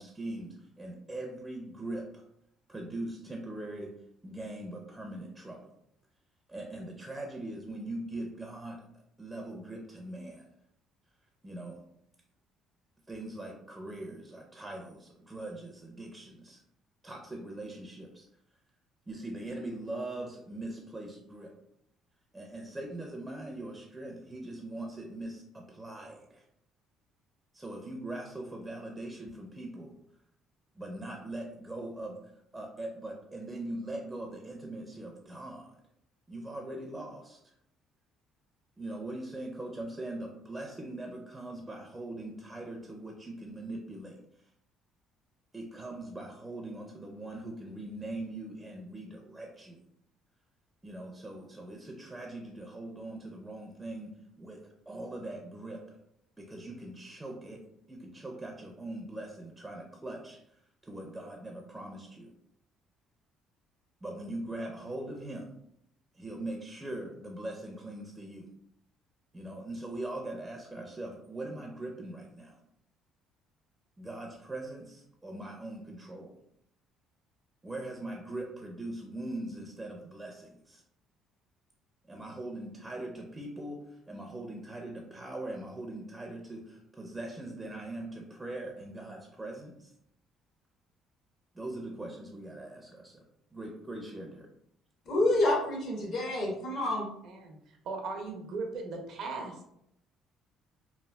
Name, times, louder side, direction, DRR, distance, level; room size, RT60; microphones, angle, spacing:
voice 1, 0.0-2.2 2.7-3.9 4.2-5.6 6.5-8.8 9.2-10.5 11.4-11.8 13.1-16.6 17.0-18.3 19.1-21.5 22.3-26.4 27.5-29.9 30.7-32.2 32.5-35.7 36.3-37.5 38.8-44.2 45.5-49.8 50.8-55.8 56.4-57.6 57.9-62.3 64.0-65.5 66.1-68.5 69.3-72.6 74.0-76.4 77.6-80.8 82.1-89.9 91.5-93.2 93.5-94.5, right 1 dB, 15° right, 1 dB, 0.5 m, -41 dB
voice 2, 95.0-97.1, left 1 dB, 60° left, -2 dB, 1.1 m, -28 dB
voice 3, 97.2-99.5, right 3 dB, 65° right, 2 dB, 0.6 m, -38 dB
3.2 x 2.2 x 2.2 m, 0.75 s
supercardioid pair, 75°, 0 cm